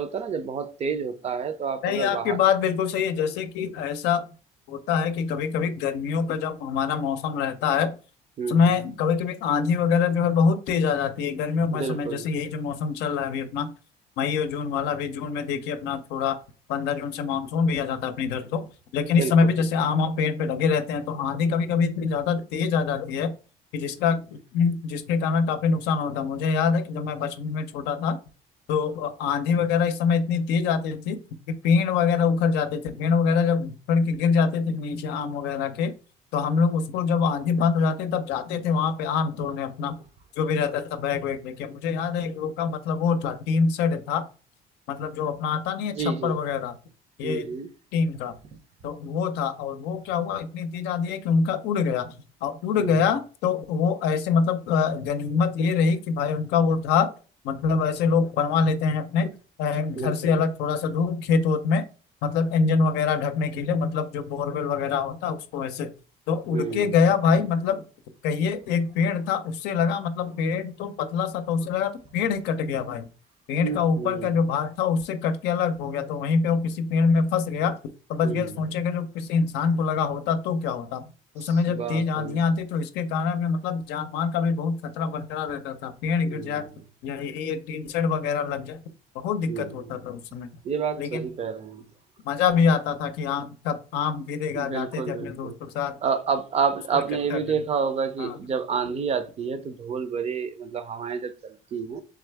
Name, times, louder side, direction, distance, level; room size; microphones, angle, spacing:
voice 1, 0.0-2.4 8.4-8.8 11.7-12.2 19.2-19.5 46.0-46.3 47.2-47.7 52.8-53.0 60.0-60.4 66.5-66.9 73.6-74.3 78.2-78.5 81.7-82.4 86.2-86.6 89.5-89.9 90.6-91.8 94.5-95.5 96.0-102.0, right 6 dB, 40° right, 0.5 m, -29 dB
voice 2, 1.8-4.3 4.7-7.9 8.5-13.7 14.2-16.4 16.7-23.3 23.7-28.2 28.7-31.2 31.5-35.9 36.3-40.0 40.4-44.3 44.9-46.8 47.2-47.5 47.9-48.4 48.8-52.1 52.4-57.1 57.4-59.3 59.6-61.8 62.2-65.9 66.3-67.8 68.2-73.0 73.5-77.8 78.1-86.7 87.0-88.8 89.1-90.5 91.0-91.3 92.2-96.0 96.9-97.0 97.3-97.7 98.2-98.4, left 5 dB, 90° left, 0.6 m, -25 dB
3.5 x 3.3 x 3.4 m
cardioid pair, 110°, 17 cm